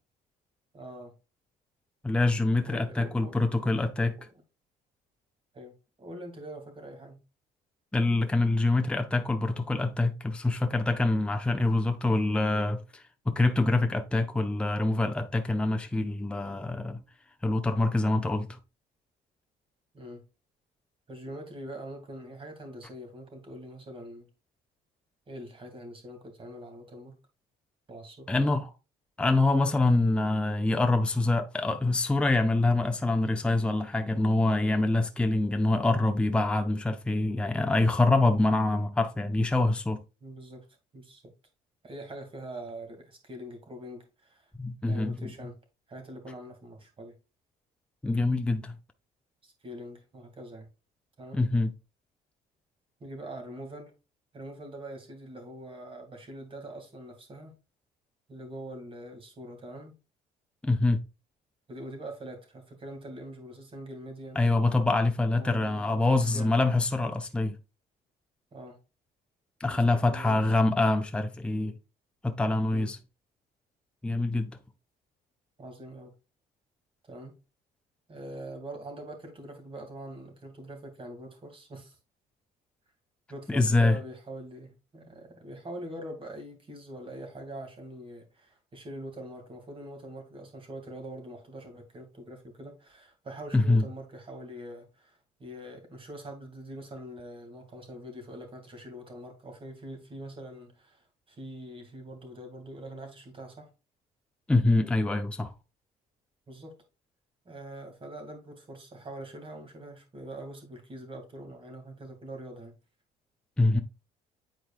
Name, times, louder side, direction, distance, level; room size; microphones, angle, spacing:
voice 1, 0.7-1.1 2.6-3.3 4.0-4.3 5.5-5.7 6.0-7.2 19.9-20.2 21.1-24.3 25.3-27.2 27.9-28.3 40.2-40.7 40.9-41.2 41.8-44.5 44.9-45.5 45.9-47.1 49.4-50.7 51.2-51.4 53.0-53.9 54.3-57.5 58.3-60.0 61.7-64.7 65.3-66.5 68.5-68.8 69.7-70.5 72.7-72.9 75.6-76.1 77.1-77.4 78.1-82.0 83.3-103.7 106.5-106.8 107.4-112.7, right 1 dB, 30° right, 2.3 m, -43 dB
voice 2, 2.0-4.1 7.9-17.0 17.4-18.6 28.3-28.7 29.2-40.0 44.6-45.3 48.0-48.7 51.3-51.7 60.6-61.0 64.3-67.6 69.6-71.7 72.2-73.0 74.0-74.5 83.5-84.0 93.5-93.9 104.5-105.5 113.6-113.8, left 2 dB, 5° left, 0.6 m, -25 dB
9.0 x 4.5 x 2.4 m
cardioid pair, 110°, 17 cm